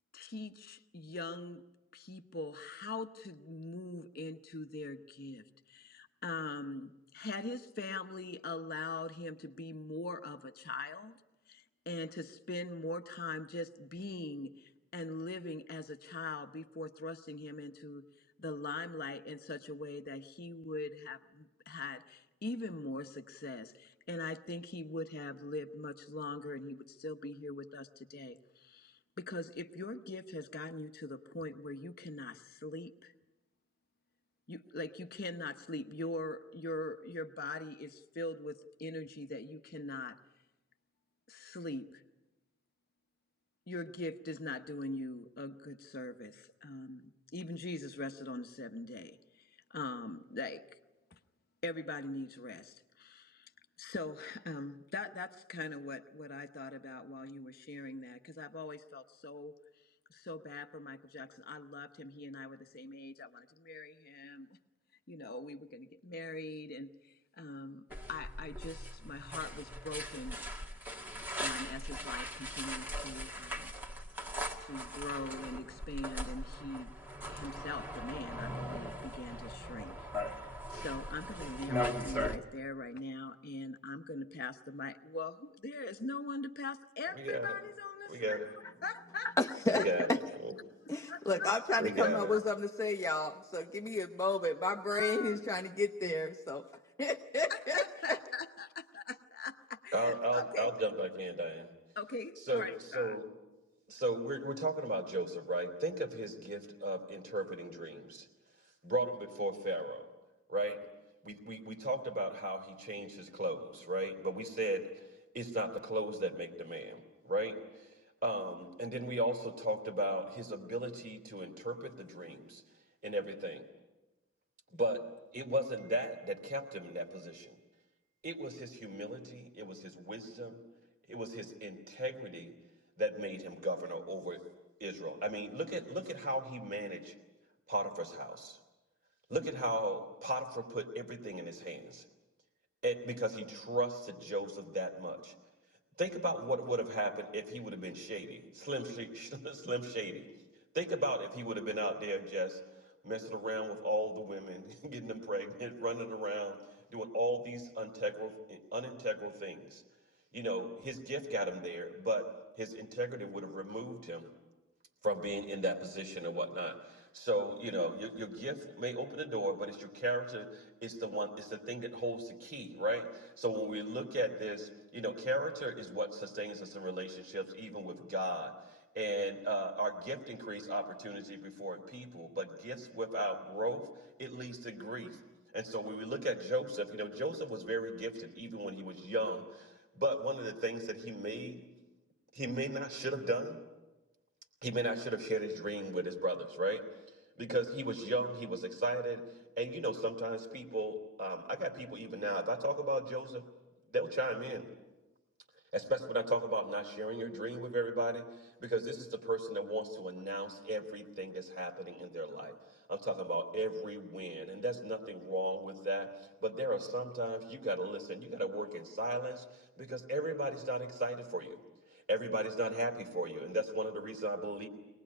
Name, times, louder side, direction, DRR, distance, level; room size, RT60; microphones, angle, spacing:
voice 1, 0.1-1.6 1.9-11.2 11.5-18.1 18.4-33.1 34.5-40.2 41.3-42.0 43.7-50.7 51.1-51.2 51.6-53.5 53.8-59.5 60.1-64.6 65.1-66.9 67.4-70.4 71.4-73.7 74.6-76.9 77.3-88.5 88.8-89.9 91.1-92.4 94.9-95.4 97.5-100.7 102.0-103.2, left 3 dB, 50° left, 8 dB, 0.9 m, -42 dB
Walking on snow and ice, 67.9-82.4, equal, 10° right, 1.7 m, -40 dB
voice 2, 87.1-87.5 88.1-88.5 89.7-90.2 90.4-90.5 91.8-92.3 99.9-101.7 102.5-103.2 103.9-108.3 108.8-110.1 110.5-110.8 111.2-115.1 115.3-117.9 118.2-122.6 123.0-123.6 124.7-125.0 125.3-127.6 128.2-130.6 131.1-132.5 133.0-134.4 134.8-137.1 137.7-138.6 139.3-142.0 142.8-145.3 146.0-150.3 150.7-152.6 153.0-156.6 156.9-159.8 160.3-162.3 162.6-164.3 165.0-183.9 184.2-185.2 185.5-191.6 192.3-193.6 194.6-196.8 197.3-199.2 199.6-203.4 203.9-204.7 205.7-212.5 212.9-221.6 221.9-224.7, right 1 dB, 45° right, 5 dB, 3.2 m, -36 dB
voice 3, 89.4-90.2 90.9-96.6 97.0-98.2, left 2 dB, 15° left, 5 dB, 0.7 m, -33 dB
24.0 x 19.5 x 10.0 m, 1.1 s
head